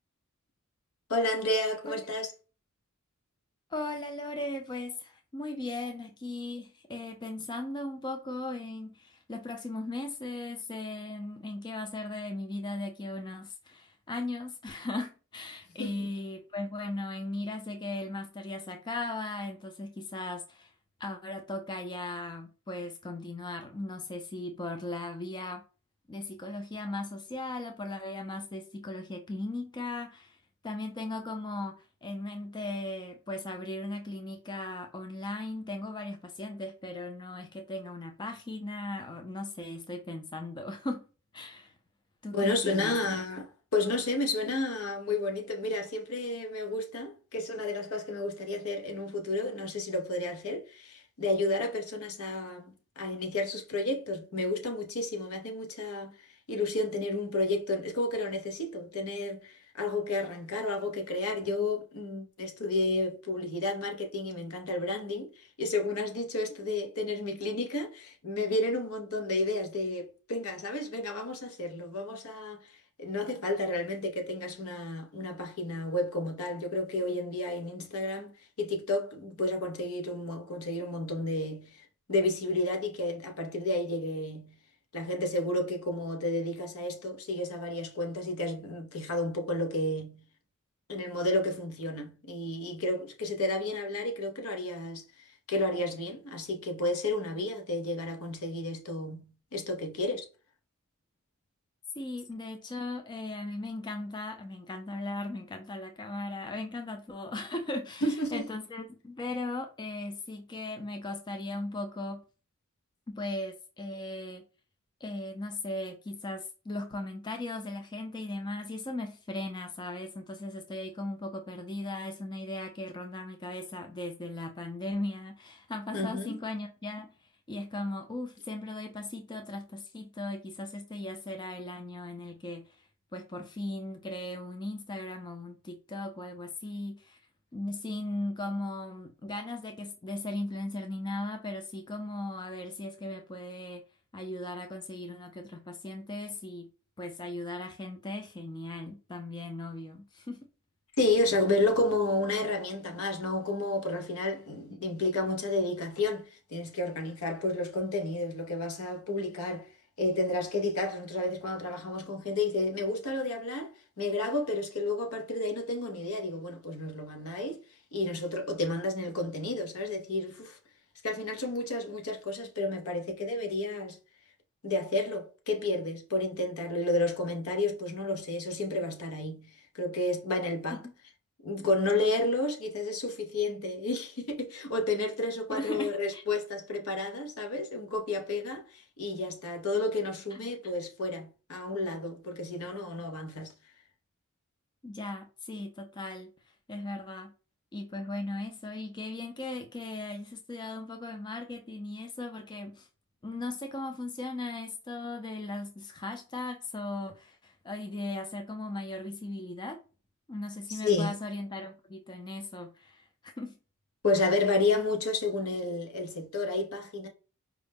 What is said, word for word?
Hola Andrea, ¿cómo Hol- estás? Hola Lore, pues muy bien, aquí eh, pensando un poco en los próximos meses, en, en qué va a ser de mi vida de aquí a unos años. Y pues bueno, en miras de que el máster ya se acaba, entonces quizás ahora toca ya pues continuar, no sé si por la vía de psicología más social o por la vía más de psicología clínica. También tengo como en mente, pues abrir una clínica online. Tengo varios pacientes, pero no es que tenga una página, o no sé, estoy pensando. ¿Tú qué Bueno, opinas? suena, pues no sé, me suena muy bonito. Mira, siempre me gusta, que es una de las cosas que me gustaría hacer en un futuro, no sé si lo podría hacer, de ayudar a personas a, a iniciar sus proyectos. Me gusta muchísimo, me hace mucha ilusión tener un proyecto. Es como que lo necesito, tener algo que arrancar o algo que crear. Yo mm, estudié publicidad, marketing y me encanta el branding. Y según has dicho esto de tener mi clínica, me vienen un montón de ideas de, venga, ¿sabes? Venga, vamos a hacerlo, vamos a... No hace falta realmente que tengas una, una página web como tal. Yo creo que hoy en día en Instagram y TikTok puedes conseguir un, mo- conseguir un montón de, de visibilidad y que a partir de ahí llegue la gente. Seguro que como te dedicas a esto, sigues a varias cuentas y te has mm, fijado un poco en lo que, en el modelo que funciona. Y, y creo que se te da bien hablar y creo que lo harías, que lo harías bien. Así que puede ser una vía de llegar a conseguir esto, esto que quieres. Sí, de hecho, eh, a mí me encanta, me encanta hablar, me encanta la cámara, me encanta todo. Entonces, pero eh, sí que me costaría un poco. Pues, eh, eh, no sé, quizás los comentarios de la gente y demás, y eso me frena, ¿sabes? Entonces estoy ahí como un poco perdida, es una idea que ronda mi cabeza desde la pandemia, han pasado cinco Ujú. años ya, y es como, uff, siempre doy pasito tras pasito, y quizás este ya será el año en el que, pues por fin cree un Instagram o un TikTok o algo así sin como ganas de, que, de ser influencer ni nada, pero sí como a ver si es que me puede ayudar a conseguir uno que otros pacientes y pues ayudar a gente, genial, también, obvio. Sí, o sea, verlo como una herramienta más, ¿no? Como, porque al final mm, implica mucha dedicación. Tienes que organizar pues los contenidos, lo que vas a publicar, eh, tendrás que editar. Nosotros a veces cuando trabajamos con gente dice, me gusta lo de hablar, me grabo, pero es que luego a partir de ahí no tengo ni idea. Digo, bueno, pues nos lo mandáis y nosotros, o te mandas en el contenido, ¿sabes? Decir, "Uf, es que al final son muchas, muchas cosas, pero me parece que deberías de hacerlo. ¿Qué pierdes por intentarlo? Y lo de los comentarios, pues no lo sé, eso siempre va a estar ahí. Creo que es- va en el pack. Con no leerlos quizás es suficiente. O tener tres o cuatro respuestas preparadas, ¿sabes? Un copia-pega y ya está. Todo lo que nos sume, pues fuera, a un lado, porque si no, no, no avanzas. Ya, sí, total, es verdad. Y pues bueno, eso, y qué bien que, que hayas estudiado un poco de marketing y eso, porque no sé cómo funciona esto de los hashtags o, o y de hacer como mayor visibilidad. No sé si me puedas Sí. orientar un poquito en eso. Pues a ver, varía mucho según el, el sector. Hay páginas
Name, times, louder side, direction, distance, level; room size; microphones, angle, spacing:
voice 1, 1.1-2.3 15.8-15.9 42.3-56.1 56.5-72.6 73.0-78.3 78.6-84.6 84.9-90.3 90.9-95.0 95.5-100.3 108.0-108.4 125.9-126.4 151.0-159.7 160.0-167.6 167.9-170.6 171.0-174.0 174.6-179.5 179.8-180.8 181.4-193.5 210.7-211.1 214.0-217.1, left 2 dB, 75° left, 0.8 m, -31 dB
voice 2, 3.7-20.7 21.0-25.6 26.1-30.4 30.6-41.0 41.3-41.7 42.2-43.2 102.0-112.2 113.1-114.4 115.0-127.1 127.5-132.8 133.1-137.2 137.5-143.8 144.1-146.7 147.0-150.5 180.7-180.8 185.5-186.2 190.3-190.4 194.8-196.3 196.7-197.3 197.7-202.9 203.2-209.8 210.3-213.1 213.4-213.6, left 2 dB, 20° left, 0.4 m, -38 dB
4.7 x 2.1 x 3.4 m
head